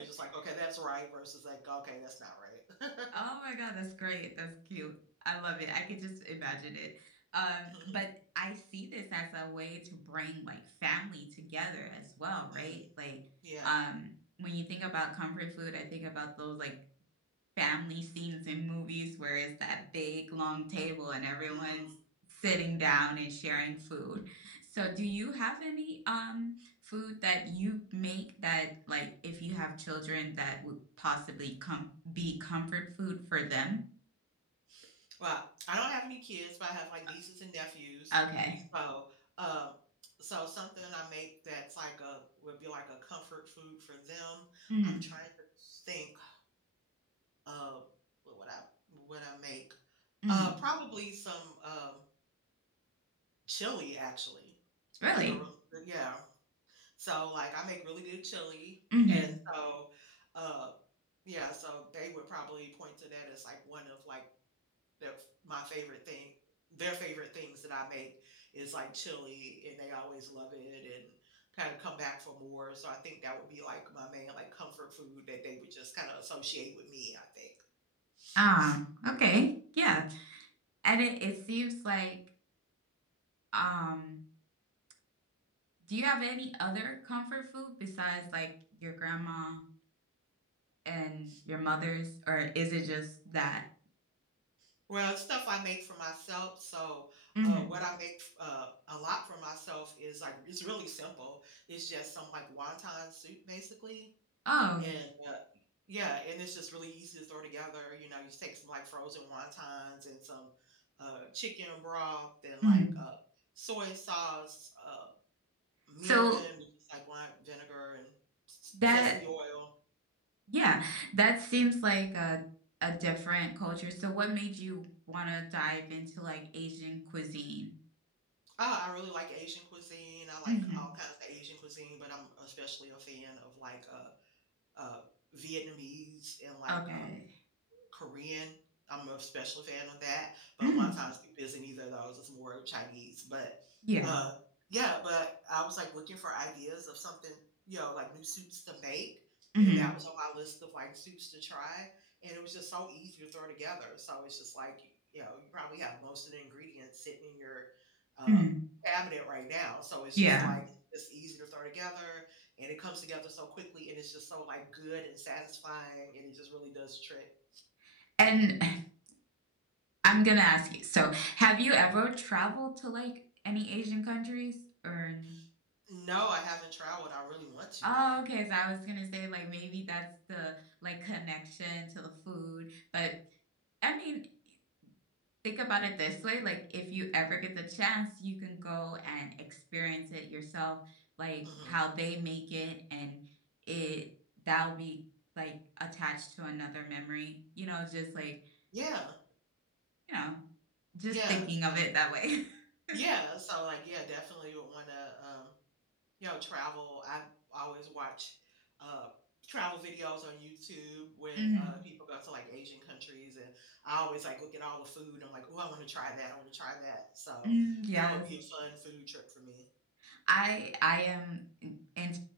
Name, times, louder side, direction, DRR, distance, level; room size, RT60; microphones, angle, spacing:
voice 1, 0.0-3.2 7.7-8.1 12.5-12.9 13.4-13.8 21.5-22.0 34.7-38.1 38.7-39.7 40.2-45.3 45.6-46.4 47.5-47.8 48.2-48.6 48.9-49.6 50.3-52.0 53.5-54.5 55.1-56.3 56.7-58.7 59.1-60.7 61.3-64.2 65.0-65.1 65.4-66.3 66.7-77.5 78.2-78.7 91.3-91.4 94.6-104.1 104.8-105.4 105.9-113.2 113.6-115.1 115.9-116.6 116.9-118.1 118.5-119.7 128.6-134.1 134.7-135.0 135.3-137.2 137.7-138.6 138.9-144.3 144.7-147.4 147.7-149.1 149.6-154.9 155.1-158.4 158.8-160.6 160.9-167.3 175.2-175.5 175.9-178.2 191.4-191.8 198.7-199.2 201.1-201.8 202.9-205.5 206.2-207.2 207.5-208.3 208.8-209.1 209.5-217.5 217.9-219.6, right 3 dB, 55° right, 1 dB, 0.9 m, -42 dB
voice 2, 3.1-4.9 5.2-6.9 7.3-8.1 8.3-13.2 13.6-14.1 14.4-16.7 17.6-21.8 22.4-26.5 26.9-33.8 38.1-38.6 44.7-45.0 50.2-50.5 55.0-55.4 58.9-59.3 78.4-80.5 80.8-82.2 83.5-84.2 85.9-88.5 88.8-89.6 90.8-93.6 97.3-97.7 104.4-104.9 112.6-112.9 116.0-116.4 118.7-119.2 120.5-122.4 122.8-127.7 130.5-130.8 136.7-137.2 140.6-140.9 143.8-144.1 149.5-149.8 158.3-158.6 160.2-160.5 168.2-168.8 170.0-173.1 173.4-174.6 174.8-175.4 177.8-180.5 180.8-183.1 183.8-184.2 185.4-189.3 189.7-190.8 191.2-193.2 193.7-194.0 194.5-195.0 195.4-198.3 200.1-200.4 200.9-202.6 202.9-203.0 211.4-211.8 217.4-218.3 220.0-222.2, right 3 dB, 75° right, 5 dB, 1.2 m, -33 dB
10.5 x 3.7 x 3.4 m, 0.43 s
head